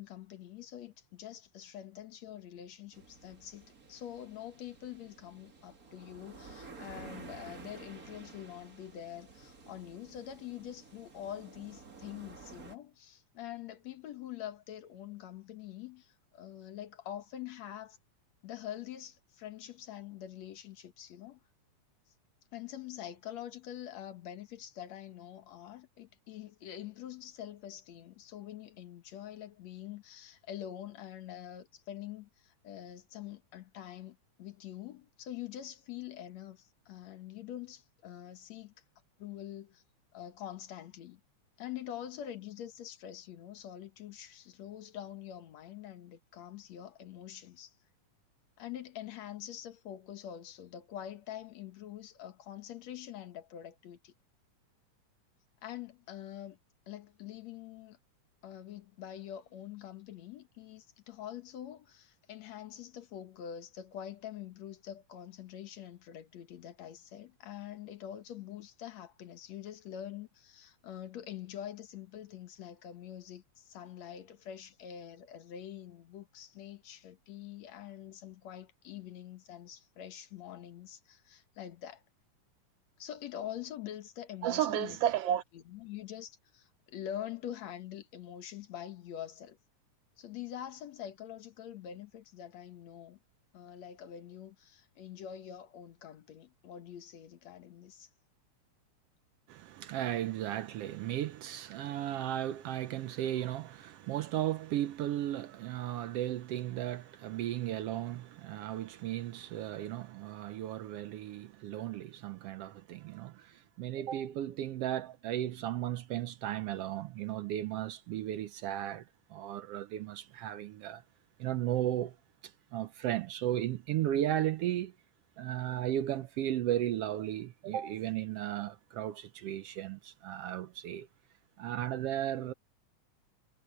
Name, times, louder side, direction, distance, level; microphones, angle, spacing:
voice 1, 0.0-18.0 18.4-21.4 22.5-38.7 39.2-39.8 40.1-41.2 41.6-47.7 48.6-54.1 55.6-56.6 56.9-58.0 58.4-82.0 83.0-85.0 85.3-89.6 90.2-93.2 93.5-98.1, left 11 dB, 65° left, 2.4 m, -45 dB
sound 1, 2.9-12.8, right 4 dB, 30° right, 2.4 m, -52 dB
voice 2, 84.4-85.4 99.5-119.0 119.3-121.0 121.4-122.1 122.4-124.9 125.4-131.1 131.6-132.5, right 12 dB, 75° right, 1.4 m, -35 dB
omnidirectional pair, 3.5 m